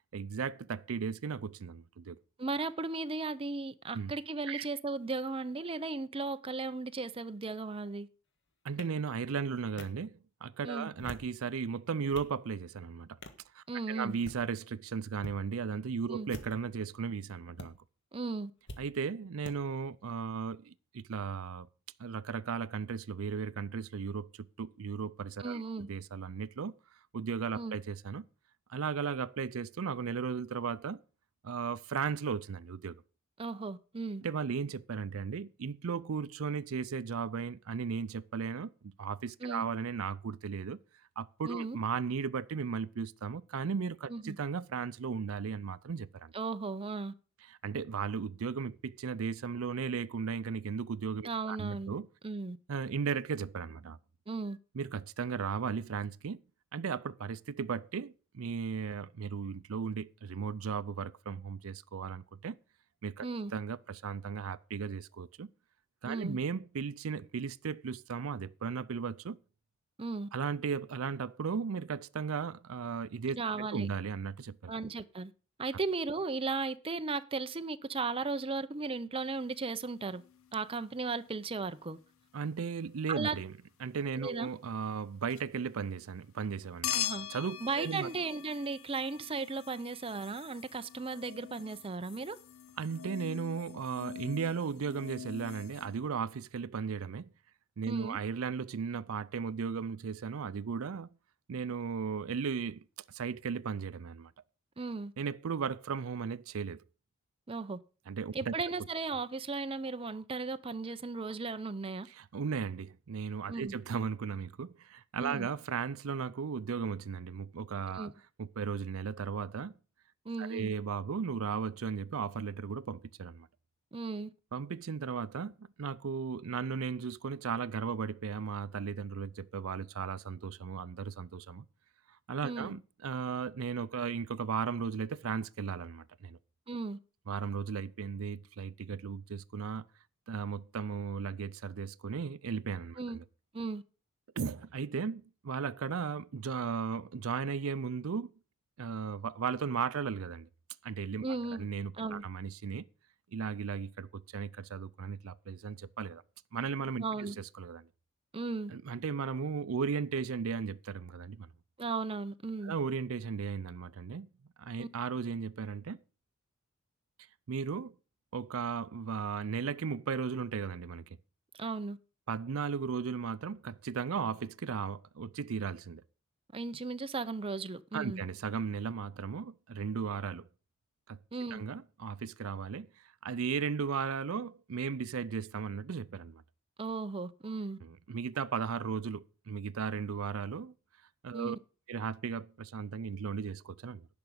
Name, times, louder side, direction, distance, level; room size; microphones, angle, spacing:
voice 1, 0.1-2.2 3.9-4.1 4.5-4.7 8.6-13.2 13.5-17.8 18.8-21.7 22.0-26.7 27.1-28.3 28.7-31.0 31.4-33.0 34.2-40.8 41.2-46.3 47.5-52.1 52.7-54.0 54.7-56.4 56.7-62.6 63.0-65.5 66.0-69.4 70.3-73.4 73.7-74.7 82.3-83.5 83.8-86.9 87.3-88.1 92.8-97.3 97.8-101.1 101.5-104.3 105.2-106.8 108.1-108.5 112.1-118.1 118.4-119.7 120.4-123.5 124.5-131.7 132.3-136.4 137.3-139.8 140.3-143.2 144.4-148.3 148.8-150.5 150.8-151.3 151.5-152.8 153.3-156.2 156.5-157.9 158.7-161.5 162.6-164.3 164.6-166.0 167.5-168.0 168.3-171.2 172.3-176.0 177.9-180.5 181.1-181.2 181.5-182.9 183.2-186.4 187.8-190.7 191.2-191.6 191.9-194.1, right 6 dB, 85° right, 0.5 m, -36 dB
voice 2, 2.4-8.1 10.6-10.9 13.7-14.2 16.0-16.3 18.1-18.5 25.4-25.9 27.5-27.8 33.4-34.2 39.4-39.7 41.4-41.8 44.1-44.4 46.3-47.1 51.2-52.0 52.2-52.6 54.3-54.6 63.2-63.5 66.1-66.4 70.0-70.3 73.3-73.9 74.7-75.3 75.6-80.2 80.5-82.0 83.1-83.4 84.2-84.5 86.9-87.3 87.6-92.4 97.9-98.2 104.8-105.1 107.5-107.8 108.3-112.1 113.5-113.8 115.2-115.5 117.9-118.1 120.3-120.7 123.9-124.3 132.4-132.7 136.7-137.0 143.0-143.2 143.5-143.8 151.2-151.7 151.9-152.2 157.0-157.4 158.3-158.7 161.8-162.7 164.8-164.9 171.5-172.0 176.5-178.2 181.3-181.6 186.8-187.8 191.3-191.5, right 3 dB, 25° right, 0.6 m, -36 dB
sound 1, 8.8-8.9 9.8-9.9 10.8-11.3 11.9-12.3 13.2-13.4 14.1-14.4 15.2-15.4 16.2-16.7 17.6-17.7 18.7-18.8 19.4-19.6, left 1 dB, 55° left, 1.6 m, -45 dB
sound 2, 79.4-80.7 81.3-81.7 84.9-85.4 86.8-96.0, left 10 dB, 80° left, 0.8 m, -42 dB
11.0 x 5.9 x 7.8 m
head